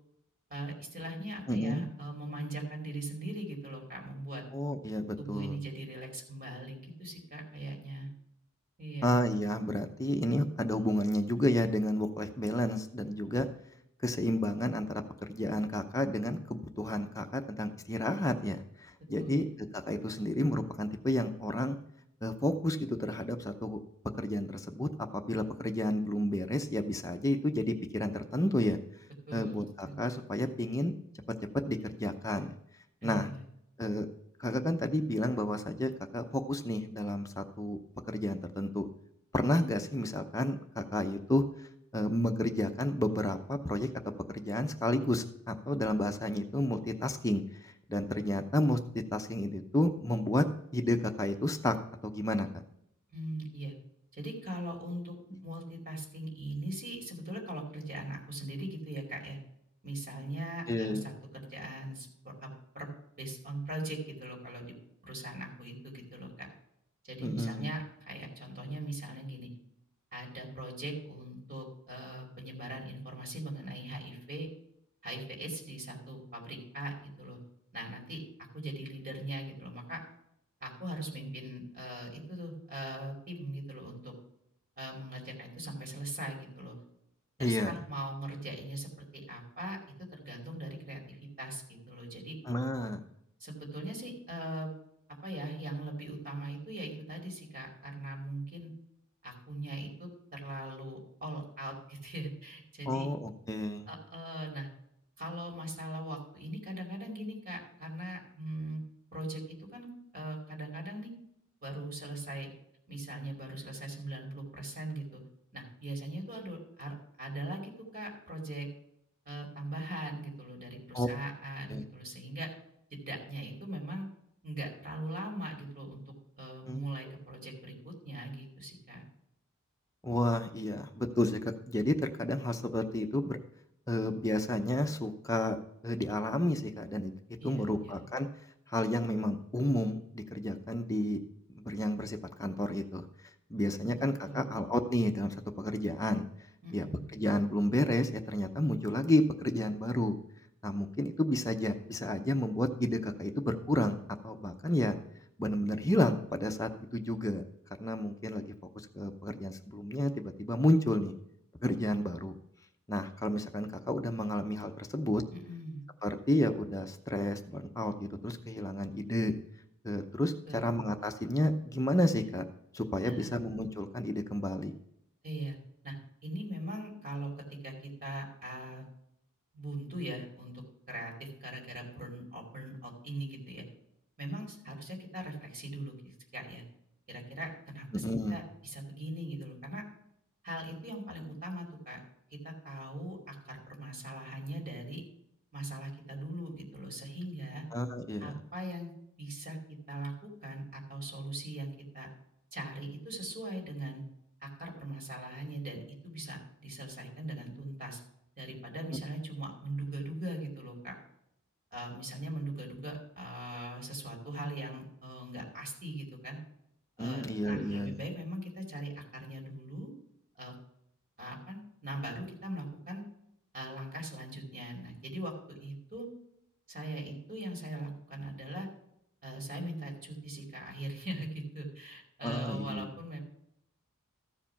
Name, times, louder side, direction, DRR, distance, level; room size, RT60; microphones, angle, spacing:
voice 1, 0.5-4.4 5.2-8.1 8.8-9.2 19.2-19.5 29.3-30.2 33.0-33.4 53.1-53.7 54.1-55.2 55.4-59.4 59.8-62.1 62.4-62.5 62.7-62.9 63.2-64.7 65.0-66.5 67.1-69.5 70.1-74.5 75.0-77.4 77.7-78.2 78.5-80.0 80.6-84.1 84.8-86.8 87.4-89.8 90.2-92.4 93.4-94.7 95.2-98.7 99.2-103.1 103.9-104.7 105.2-108.8 109.1-111.1 111.6-112.5 112.9-115.2 115.5-118.7 119.3-122.5 122.9-124.1 124.4-129.0 137.4-138.0 143.8-144.0 144.2-144.6 146.6-147.0 165.3-165.8 170.4-170.8 173.0-173.4 175.2-175.6 175.8-175.9 176.2-178.9 179.5-183.7 184.2-186.6 187.1-188.0 188.3-189.8 190.4-192.0 192.3-195.0 195.5-197.6 198.2-198.9 199.2-199.6 199.9-202.1 202.5-204.0 204.4-208.0 208.4-210.9 211.7-216.4 217.0-219.9 220.4-220.5 221.2-223.0 223.5-225.3 225.6-226.1 226.7-228.7 229.2-233.2, right 1 dB, 40° right, 1 dB, 2.5 m, -40 dB
voice 2, 1.5-1.9 4.5-5.6 9.0-13.5 14.0-15.0 15.3-19.5 19.9-21.8 22.2-23.8 24.2-24.9 25.2-28.8 29.3-30.9 31.7-32.5 33.0-33.3 33.8-34.1 34.4-37.8 38.1-38.8 39.3-43.9 44.3-50.5 50.7-51.8 52.0-52.5 55.3-55.4 60.7-61.0 67.2-67.7 87.4-87.7 92.5-93.0 102.9-103.9 120.9-121.1 121.7-121.8 126.7-127.1 130.0-133.4 133.9-135.6 135.8-137.1 137.4-138.3 138.7-141.2 141.5-143.0 143.5-146.2 146.7-146.9 147.1-150.1 150.6-154.0 154.2-154.9 155.4-157.4 157.8-161.1 161.6-162.4 162.9-165.2 166.0-169.3 169.8-172.4 172.7-174.7 187.9-188.4 197.7-198.3 217.0-217.9 232.2-232.9, left 1 dB, 15° left, 5 dB, 0.7 m, -31 dB
14.0 x 4.9 x 5.6 m, 0.74 s
head